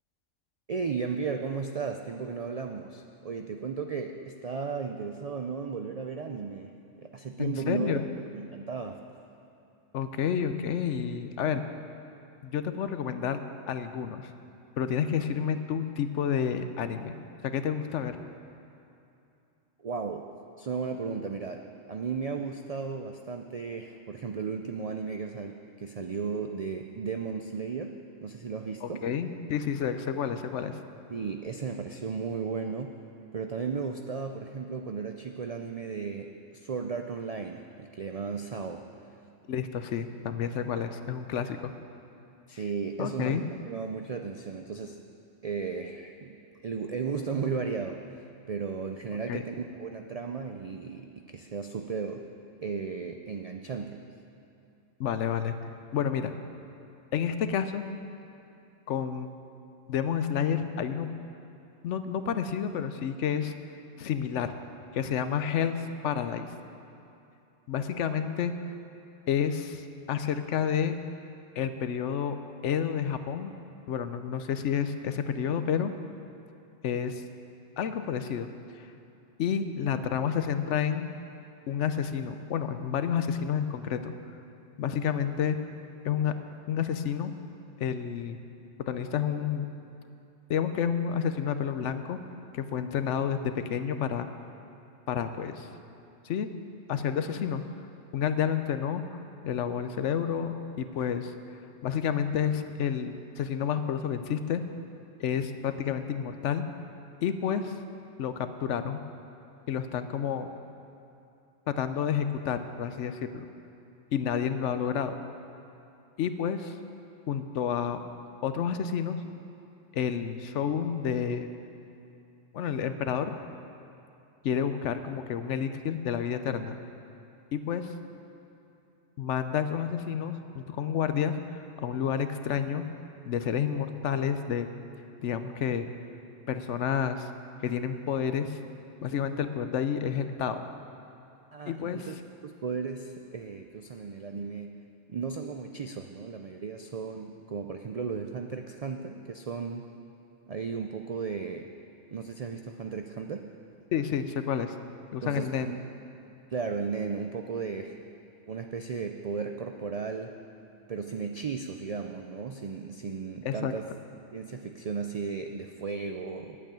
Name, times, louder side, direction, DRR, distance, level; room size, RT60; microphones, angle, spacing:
voice 1, 0.7-6.7 7.0-8.0 8.3-9.0 19.8-20.3 20.6-21.6 21.9-29.1 31.1-33.0 33.3-38.8 42.5-45.0 45.4-46.4 46.6-48.0 48.5-52.3 52.6-54.0 141.5-144.8 145.1-149.9 150.5-151.7 152.1-153.5 155.2-155.8 156.5-158.0 158.5-160.3 160.9-163.8 164.3-166.6, right 5 dB, 60° right, 5 dB, 0.3 m, -35 dB
voice 2, 7.4-8.1 9.9-11.6 12.4-14.3 14.8-17.1 17.4-18.2 28.8-30.8 39.5-41.7 42.5-42.6 43.0-43.4 49.3-49.4 55.0-55.6 55.9-56.3 57.1-57.8 58.9-59.3 59.9-61.1 61.8-63.5 64.0-64.5 64.9-65.8 66.0-66.5 67.7-68.5 69.3-71.0 71.6-72.4 72.6-73.5 73.9-75.9 76.8-77.2 77.8-78.5 78.8-78.9 79.4-81.1 81.7-84.1 84.8-85.6 86.0-86.4 86.7-87.3 87.8-88.4 88.9-89.7 90.5-92.2 92.5-94.3 95.1-95.7 96.2-96.5 96.9-97.6 98.1-99.0 99.4-101.3 101.8-104.6 105.2-106.6 107.2-107.8 108.2-109.0 109.7-110.5 111.8-113.5 114.1-115.2 116.2-116.7 117.3-118.0 118.4-119.2 119.9-121.5 122.5-123.3 124.4-126.8 127.5-127.9 129.2-132.8 133.3-134.7 135.2-135.9 136.5-137.3 137.6-138.6 139.0-140.6 141.7-142.1 153.9-154.7 155.1-155.8 163.4-163.7, left 8 dB, 70° left, 9 dB, 0.9 m, -30 dB
9.2 x 8.5 x 8.7 m, 2.7 s
omnidirectional pair, 1.3 m